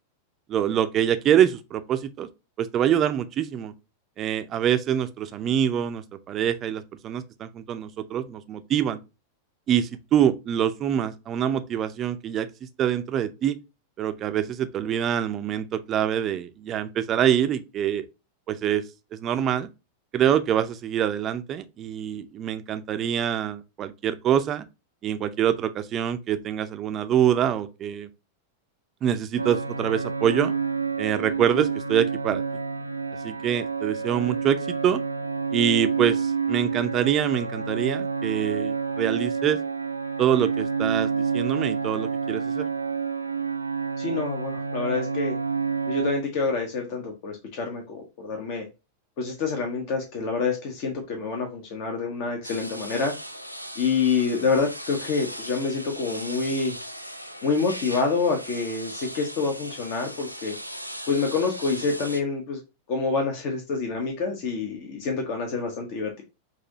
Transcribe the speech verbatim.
lo lo que ella quiere y sus propósitos, pues, te va a ayudar muchísimo. Eh, a veces nuestros amigos, nuestra pareja y las personas que están junto a nosotros nos motivan. Y si tú lo sumas a una motivación que ya existe dentro de ti, pero que a veces se te olvida al momento clave de ya empezar a ir y que, pues, es es normal, creo que vas a seguir adelante y me encantaría cualquier cosa y en cualquier otra ocasión que tengas alguna duda o que necesitas otra vez apoyo, eh, recuerdes que estoy aquí para ti. Así que te deseo mucho éxito y, pues, me encantaría, me encantaría que realices todo lo que estás diciéndome y todo lo que quieres hacer. Sí, no, bueno, la verdad es que pues, yo también te quiero agradecer tanto por escucharme como por darme, pues, estas herramientas que la verdad es que siento que me van a funcionar de una excelente manera. Y de verdad creo que, pues, ya me siento como muy muy motivado a que sé que esto va a funcionar porque, pues, me conozco y sé también, pues, cómo van a ser estas dinámicas y siento que van a ser bastante divertidas.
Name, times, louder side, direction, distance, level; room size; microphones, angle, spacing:
voice 1, 0.5-2.3 2.6-3.7 4.2-9.0 9.7-13.6 14.0-18.1 18.5-18.8 19.1-19.7 20.1-24.7 25.0-28.1 29.0-30.5 31.0-32.4 33.2-35.0 35.5-39.6 40.2-42.7, right 9 dB, 30° right, 0.5 m, -25 dB
sound 1, 29.4-46.2, right 5 dB, 85° right, 0.4 m, -28 dB
voice 2, 44.0-45.4 45.9-48.7 49.2-53.1 53.8-56.7 57.4-60.6 61.1-62.6 62.9-66.2, left 4 dB, 45° left, 0.9 m, -27 dB
sound 2, 52.4-62.2, equal, 90° left, 0.4 m, -38 dB
5.9 x 2.7 x 2.7 m
figure-of-eight pair, 90°, 0 cm